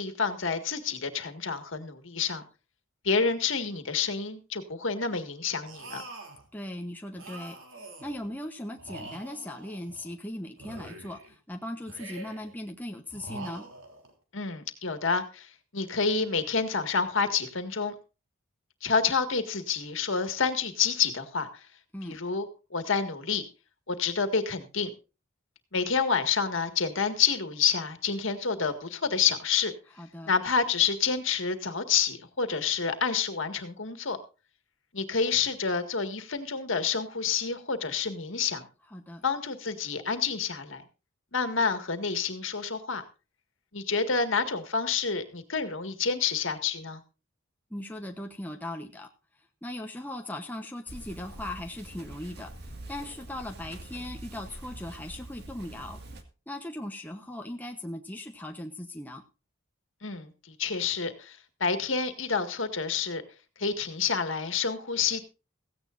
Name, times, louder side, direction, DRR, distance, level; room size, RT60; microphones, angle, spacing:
voice 1, 0.0-2.4 3.0-6.0 14.3-17.9 18.8-21.6 22.0-23.4 23.9-24.9 25.7-29.7 30.3-34.2 34.9-38.7 39.2-40.8 41.3-43.0 43.7-47.0 60.0-63.2 63.6-65.2, left 5 dB, 65° left, 8 dB, 1.9 m, -28 dB
sound 1, 5.7-6.5 7.2-8.3 8.8-10.1 10.6-11.3 11.9-12.6 13.1-14.1, right 2 dB, 70° right, 3.3 m, -45 dB
voice 2, 6.5-7.6 8.0-13.7 21.9-22.2 30.0-30.3 38.9-39.2 47.7-56.0 56.5-59.2, left 1 dB, 10° left, 4 dB, 0.9 m, -39 dB
sound 2, 50.9-56.2, right 1 dB, 50° right, 1.9 m, -44 dB
16.5 x 15.5 x 2.6 m, 0.32 s
head